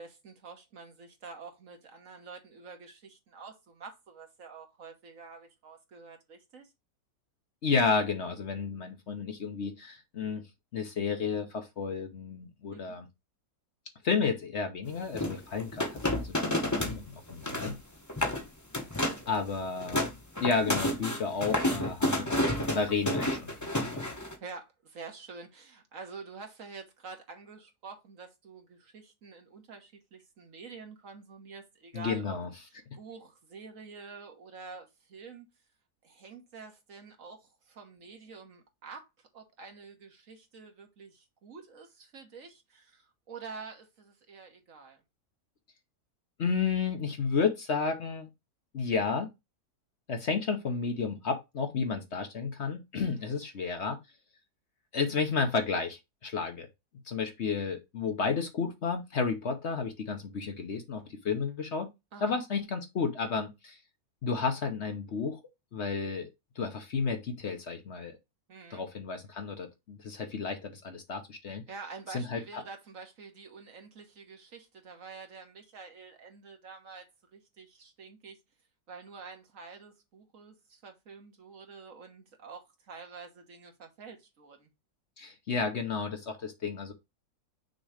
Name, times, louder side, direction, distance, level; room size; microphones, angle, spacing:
voice 1, 0.0-6.7 12.7-13.0 24.4-32.3 33.0-35.5 36.0-45.0 53.1-53.3 62.1-62.3 68.5-68.9 71.7-77.1 77.3-78.4 78.9-84.7, right 4 dB, 60° right, 1.6 m, -48 dB
voice 2, 7.6-10.4 10.7-13.1 14.0-17.8 19.3-20.0 20.4-23.5 23.8-24.0 31.9-32.5 46.4-48.3 48.7-49.3 50.1-54.0 54.9-56.7 57.1-61.9 62.2-63.8 64.2-65.4 65.7-66.3 66.6-68.1 68.7-71.6 72.1-72.4 85.2-86.9, left 5 dB, 50° left, 1.0 m, -32 dB
sound 1, 15.1-17.0 17.3-17.8 18.1-18.4 18.7-19.3 19.6-24.3, left 1 dB, 15° left, 0.9 m, -30 dB
6.3 x 3.0 x 5.0 m
omnidirectional pair, 1.6 m